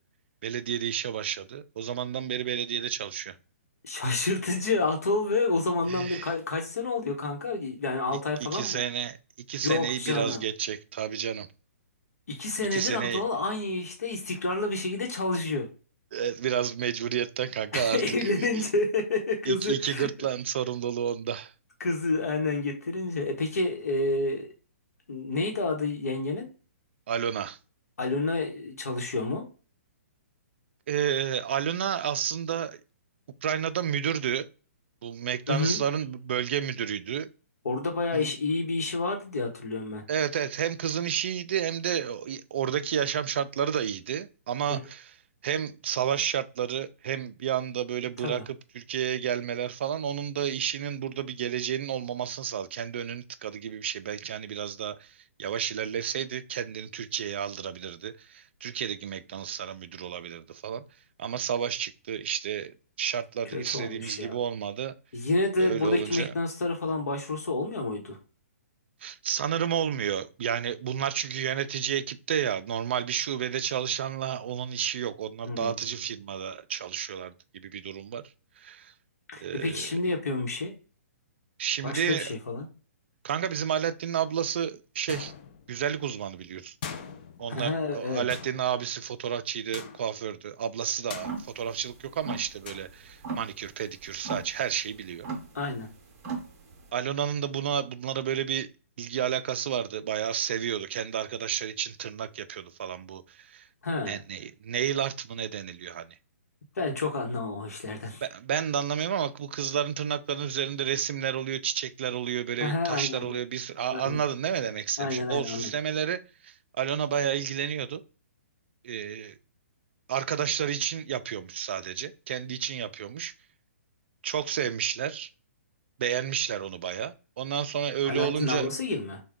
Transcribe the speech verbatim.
Belediyede işe başladı. O zamandan beri belediyede çalışıyor. Şaşırtıcı Atol ve o zamandan beri ka- kaç sene oluyor kanka? Yani altı ay falan İki mı? sene, iki Yok seneyi biraz canım. geçecek. Tabii canım. İki İki senedir seneyi Atol aynı işte istikrarlı bir şekilde çalışıyor. e, biraz mecburiyetten kanka artık. Evlenince İki, kızı iki gırtlağın sorumluluğu onda. kızı aynen getirince. E peki e, neydi adı yengenin? Alona. Alona çalışıyor mu? Ee, Alona aslında Ukrayna'da müdürdü. Bu Hı hı. McDonald's'ların bölge müdürüydü. Orada bayağı iş, iyi bir işi vardı diye hatırlıyorum ben. Evet, evet, hem kızın işi iyiydi hem de oradaki yaşam şartları da iyiydi. Ama E, hem savaş şartları hem bir anda böyle tabii. bırakıp Türkiye'ye gelmeler falan onun da işinin burada bir geleceğinin olmamasını sağladı. Kendi önünü tıkadı gibi bir şey. Belki hani biraz daha yavaş ilerleseydi kendini Türkiye'ye aldırabilirdi. Türkiye'deki McDonald's'lara müdür olabilirdi falan. Ama savaş çıktı işte şartlar Kötü olmuş istediğimiz gibi ya. olmadı. Yine de Öyle buradaki olunca McDonald's'lara falan başvurusu olmuyor muydu? sanırım olmuyor. Yani bunlar çünkü yönetici ekipte ya normal bir şubede çalışanla onun işi yok. Onlar dağıtıcı Hmm. firmada çalışıyorlar gibi bir durum var. E peki Ee, şimdi yapıyor mu bir şey? Başka bir Şimdi şey falan? kanka bizim Alaaddin'in ablası şey güzellik uzmanı biliyorsun. Onlar Ha, evet. Alaaddin'in abisi fotoğrafçıydı, kuafördü. Ablası da fotoğrafçılık yok ama işte böyle manikür, pedikür, saç her şeyi biliyor. Aynen. Alona'nın da buna bunlara böyle bir ilgi alakası vardı. Bayağı seviyordu. Kendi arkadaşları için tırnak yapıyordu falan bu. Ne, Ha. ne, nail art mı ne deniliyor hani. Ben çok anlamam o işlerden. Ben, ben de anlamıyorum ama bu kızların tırnaklarının üzerinde resimler oluyor, çiçekler oluyor, böyle Ha, taşlar aynen. oluyor. Bir sürü, A- Aynen. anladın değil mi demek istedim. Aynen O aynen anladım. süslemeleri Alona bayağı ilgileniyordu. Ee, Arkadaşları için yapıyormuş sadece. Kendi için yapıyormuş. Çok sevmişler. Beğenmişler onu bayağı. Ondan sonra öyle Alaaddin olunca ablası gibi mi?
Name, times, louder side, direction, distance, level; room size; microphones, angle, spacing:
voice 1, 0.4-3.4 5.9-6.3 8.1-8.2 8.5-11.5 12.7-13.2 16.1-18.6 19.5-21.5 27.1-27.6 30.9-32.8 33.4-34.5 35.0-37.3 38.1-38.3 40.1-45.1 45.4-60.8 61.2-64.9 65.6-66.3 69.0-78.2 78.6-78.9 79.4-80.0 81.6-82.3 83.2-85.3 85.7-86.7 87.4-95.3 96.9-98.7 99.0-103.7 104.1-106.1 108.2-118.0 118.8-119.3 120.1-123.3 124.2-125.3 126.0-128.8, right 9 dB, 50° right, 0.3 m, -31 dB
voice 2, 3.8-8.8 9.6-10.4 12.3-15.7 17.7-20.1 21.8-24.5 25.1-26.5 28.0-29.5 35.5-35.8 37.6-40.0 44.7-44.8 48.2-48.4 63.5-64.4 65.1-68.2 75.4-75.8 79.3-80.7 81.8-82.7 87.5-88.2 95.5-95.9 103.8-104.2 106.8-108.2 112.6-113.4 113.9-114.2 115.0-115.7 128.0-129.2, left 3 dB, 85° left, 1.0 m, -29 dB
sound 1, 85.1-85.9 86.8-87.9 88.3-89.2 89.7-90.3 91.1-91.9 92.7-92.8, left 7 dB, 35° left, 0.4 m, -42 dB
Clock ticks close to mic, 91.2-96.9, right 4 dB, 25° right, 0.7 m, -38 dB
3.5 x 2.2 x 3.5 m
hypercardioid pair, 165°, 8 cm